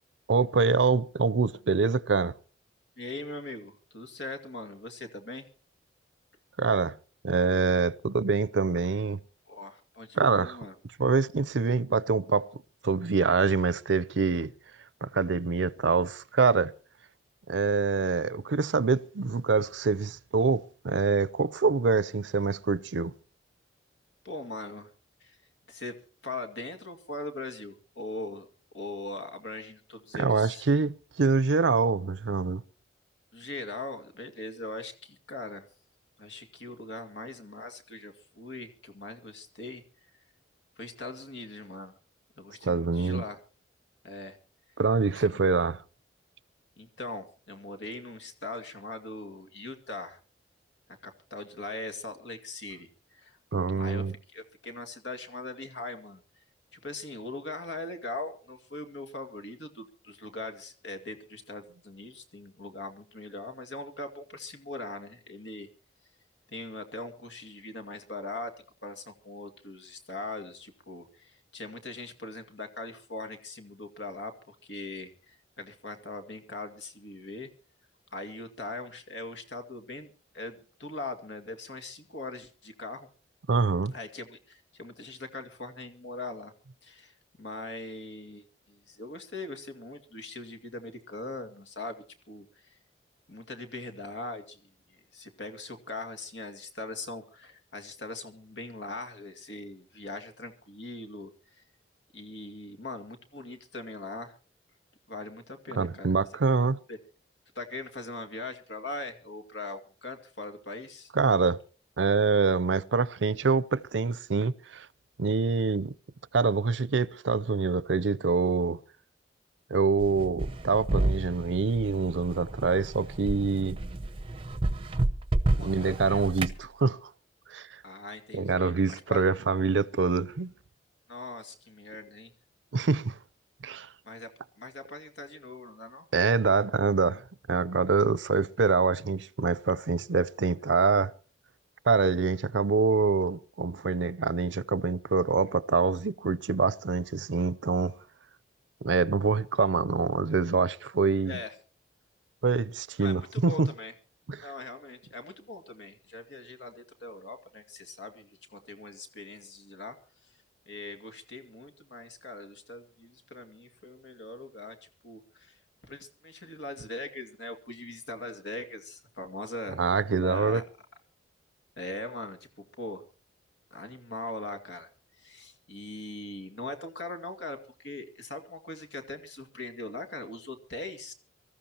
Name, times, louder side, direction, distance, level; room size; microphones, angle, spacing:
voice 1, 0.3-2.3 6.6-7.0 7.2-9.2 10.2-10.6 11.0-12.5 12.8-14.5 15.0-16.7 17.5-23.1 30.1-32.6 42.6-43.2 44.8-45.8 53.5-54.1 83.5-83.9 105.8-106.8 111.1-111.6 112.0-114.9 115.2-115.9 116.3-118.8 119.7-123.8 125.6-127.1 127.5-127.8 128.3-130.5 132.7-133.2 133.6-133.9 136.1-137.2 137.5-141.1 141.9-147.9 148.8-151.4 152.4-153.7 154.3-154.5 169.8-170.6, right 4 dB, 90° right, 0.6 m, -25 dB
voice 2, 3.0-5.5 9.5-10.7 24.2-24.9 25.2-25.4 25.7-25.9 26.2-28.5 28.7-30.6 33.3-35.7 36.2-39.8 40.8-42.0 42.4-43.4 44.0-44.4 45.1-45.4 46.8-50.2 51.0-53.4 53.8-54.0 54.3-56.2 56.7-65.7 66.5-68.5 68.8-77.5 78.1-83.1 83.9-86.5 86.8-92.5 93.3-101.3 102.1-104.3 105.1-106.1 106.9-107.0 107.6-111.1 125.4-126.3 127.8-129.2 131.1-132.3 134.0-134.3 134.6-136.1 151.3-151.5 153.0-153.9 154.4-160.0 160.7-164.8 165.0-169.8 170.2-170.6 171.8-173.0 173.7-174.9 175.2-181.1, left 2 dB, 85° left, 2.2 m, -41 dB
sound 1, 120.0-126.6, right 2 dB, 30° right, 0.6 m, -30 dB
24.5 x 14.0 x 2.9 m
head